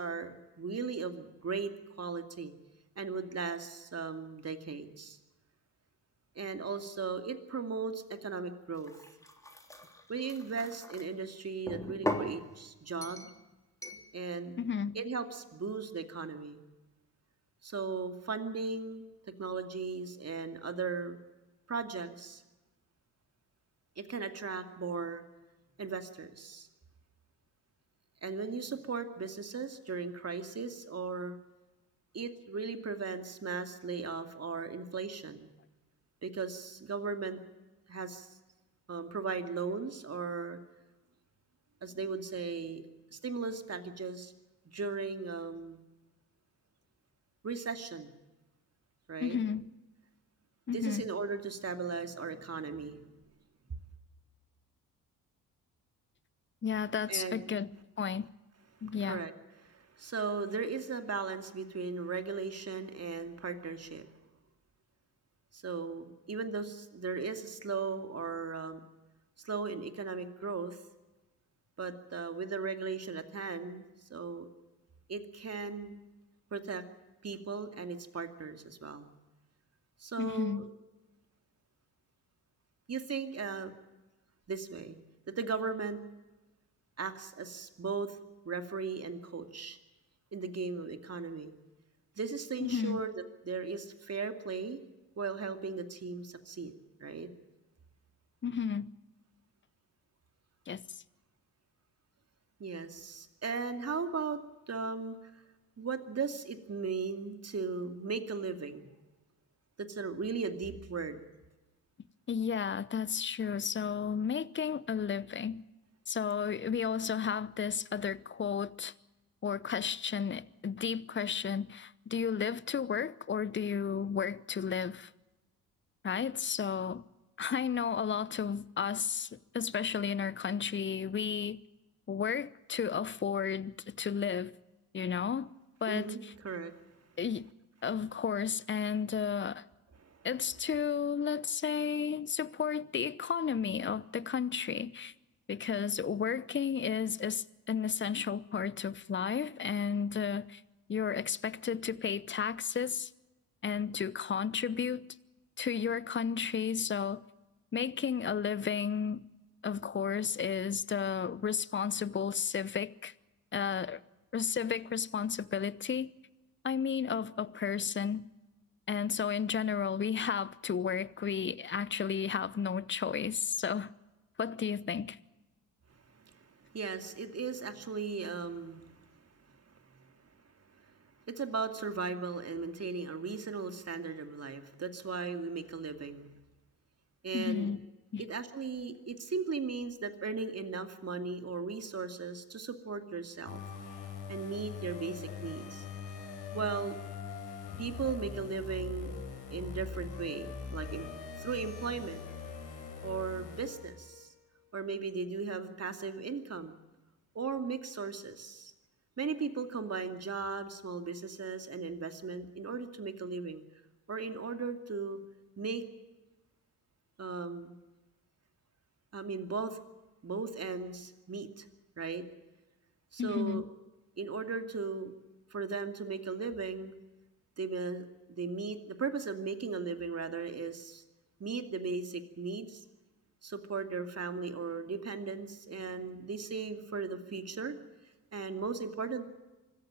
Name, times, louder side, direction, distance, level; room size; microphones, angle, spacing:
voice 1, 0.0-2.5 3.0-5.2 6.4-8.9 10.1-13.3 14.1-14.6 14.9-16.6 17.6-19.1 19.4-21.2 21.7-22.4 24.0-25.2 25.8-26.7 28.2-31.4 32.1-35.5 36.2-37.4 37.9-38.3 38.9-40.6 41.8-42.8 43.1-44.3 44.7-45.8 47.4-48.1 49.1-49.4 50.7-53.0 57.1-57.6 59.0-59.3 59.6-64.1 65.5-68.8 69.4-70.8 71.8-74.5 75.1-76.0 76.5-76.8 77.2-79.1 80.0-80.7 82.9-83.7 84.5-85.0 85.3-86.0 87.0-88.2 88.4-89.8 90.3-91.5 92.2-94.8 95.2-96.8 97.0-97.3 102.6-105.2 105.8-108.9 109.8-111.2 135.9-136.7 140.0-140.3 176.1-176.4 176.7-179.0 179.5-180.0 181.3-186.3 187.2-187.7 188.2-193.6 194.3-195.9 196.5-197.0 197.8-199.1 199.5-201.1 201.4-202.2 203.0-204.3 204.7-206.8 207.3-208.7 209.2-213.6 214.1-215.2 215.6-215.8 217.2-217.8 219.1-219.8 220.2-221.7 222.0-222.3 223.1-223.6 224.2-225.1 225.5-226.9 227.6-231.0 231.4-232.8 233.4-237.9 238.3-239.3, right 5 dB, 35° right, 2.5 m, -37 dB
sound 1, 8.8-11.1 11.7-12.3 13.0-13.4 13.8-14.1, left 1 dB, 5° left, 3.2 m, -38 dB
voice 2, 14.6-14.9 49.2-49.6 50.7-51.0 56.6-57.7 58.0-58.3 58.8-59.2 80.2-80.6 92.6-93.0 98.4-98.9 100.7-100.8 112.3-115.6 116.1-118.9 119.4-125.1 126.0-127.0 127.4-131.6 132.1-134.6 134.9-135.5 135.8-136.3 137.2-137.5 137.8-139.6 140.2-145.1 145.5-150.6 150.9-153.1 153.6-155.0 155.6-157.2 157.7-159.2 159.6-163.1 163.5-164.0 164.3-166.1 166.6-168.3 168.9-173.9 174.4-175.2 187.3-187.8 188.1-188.2 223.2-223.6, left 7 dB, 25° left, 0.8 m, -33 dB
sound 2, 193.5-204.3, left 5 dB, 65° left, 4.7 m, -42 dB
25.0 x 14.5 x 8.9 m
hypercardioid pair, 50°, 44 cm